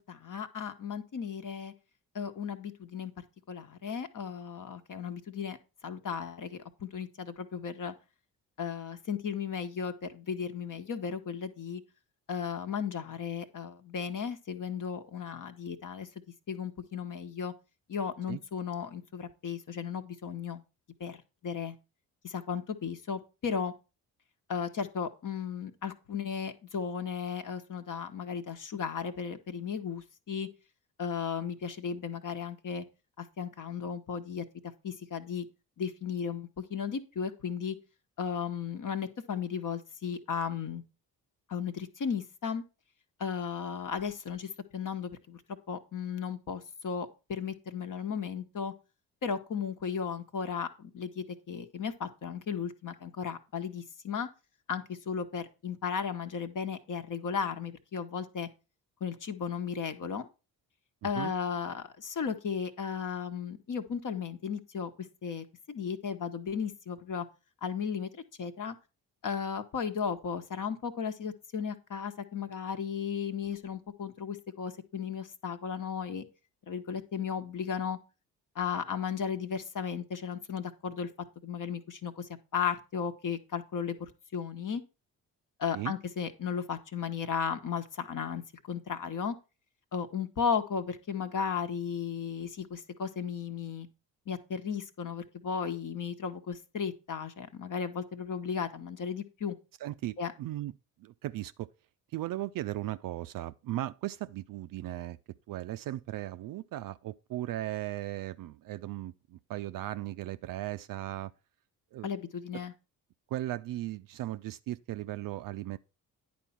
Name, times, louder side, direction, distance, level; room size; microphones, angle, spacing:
voice 1, 0.0-1.7 2.1-3.1 3.5-5.6 5.8-7.9 8.6-11.8 12.3-16.1 16.5-17.5 17.9-20.6 21.0-21.2 21.4-21.7 22.2-23.7 24.5-30.5 31.0-32.8 33.2-34.4 34.8-35.5 35.8-37.8 38.2-40.8 41.5-42.6 43.2-45.4 45.7-48.7 49.2-54.3 54.7-58.5 59.0-60.3 61.0-64.9 65.2-67.3 67.6-68.1 68.4-68.8 69.2-76.2 76.7-78.0 78.5-81.1 81.4-84.8 85.6-89.4 89.9-93.9 94.3-99.6 100.2-100.3 112.0-112.7, left 7 dB, 40° left, 1.2 m, -35 dB
voice 2, 61.0-61.3 85.7-85.9 99.8-100.7 101.0-101.7 102.1-105.2 105.5-111.3 111.9-112.1 113.3-115.8, right 14 dB, 45° right, 0.5 m, -37 dB
10.5 x 4.4 x 5.8 m
figure-of-eight pair, 40°, 47 cm